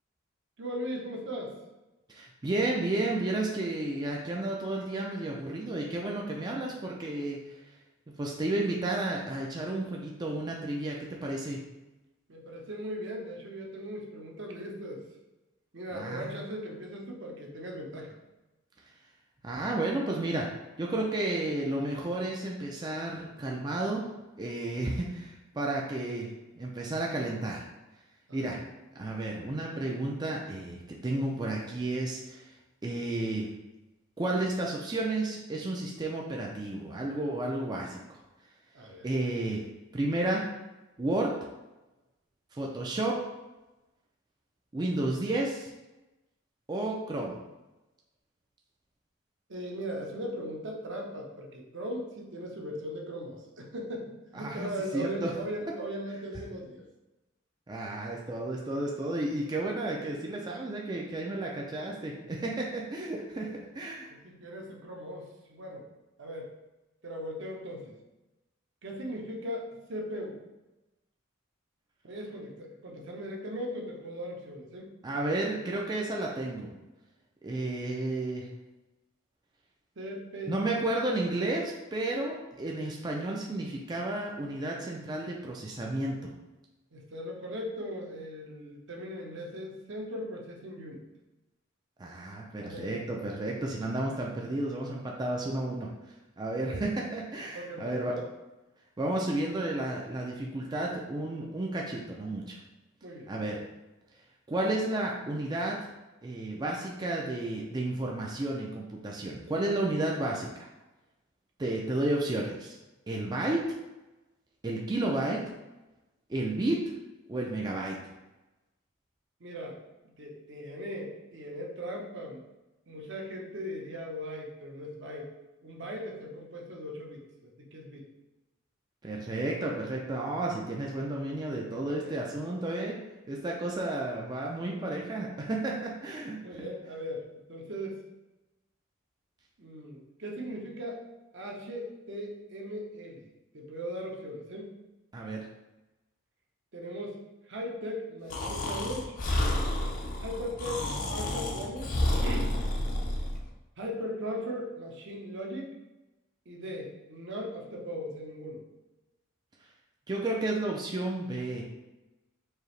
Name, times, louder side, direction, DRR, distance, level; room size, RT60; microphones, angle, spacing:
voice 1, 0.6-1.5 12.3-15.0 15.7-18.2 28.3-28.5 38.7-39.1 49.5-56.8 64.1-65.9 66.2-66.5 67.0-68.0 68.8-70.4 72.0-74.9 80.0-80.7 86.9-91.0 92.6-93.0 96.6-96.8 97.5-98.2 103.0-103.6 119.4-119.8 120.2-122.4 122.9-125.3 125.6-128.1 131.5-132.1 136.4-138.0 139.6-141.0 141.3-144.7 146.7-147.2 147.5-149.2 150.2-152.6 153.8-155.8 156.5-158.6, equal, 65° right, 0 dB, 0.8 m, -39 dB
voice 2, 2.1-7.6 8.1-11.6 15.9-16.5 19.4-20.5 20.8-24.1 24.4-26.3 26.6-27.7 28.3-28.6 28.9-32.5 32.8-33.5 34.2-38.2 39.0-39.7 39.9-40.5 41.0-41.4 42.5-43.2 44.7-45.7 46.7-47.4 54.3-55.3 57.7-64.1 75.0-76.7 77.4-78.5 80.5-86.3 92.0-95.9 96.4-98.2 99.0-102.6 103.3-103.6 104.5-105.9 106.2-110.7 111.6-112.8 113.1-113.7 114.6-115.4 116.3-116.9 117.3-118.0 129.0-133.0 133.3-136.7 145.1-145.5 160.1-161.6, right 2 dB, 20° right, -1 dB, 0.4 m, -32 dB
Breathing, 148.3-153.4, left 1 dB, 40° left, 0.6 m, -30 dB
4.7 x 2.8 x 3.2 m, 1.0 s
head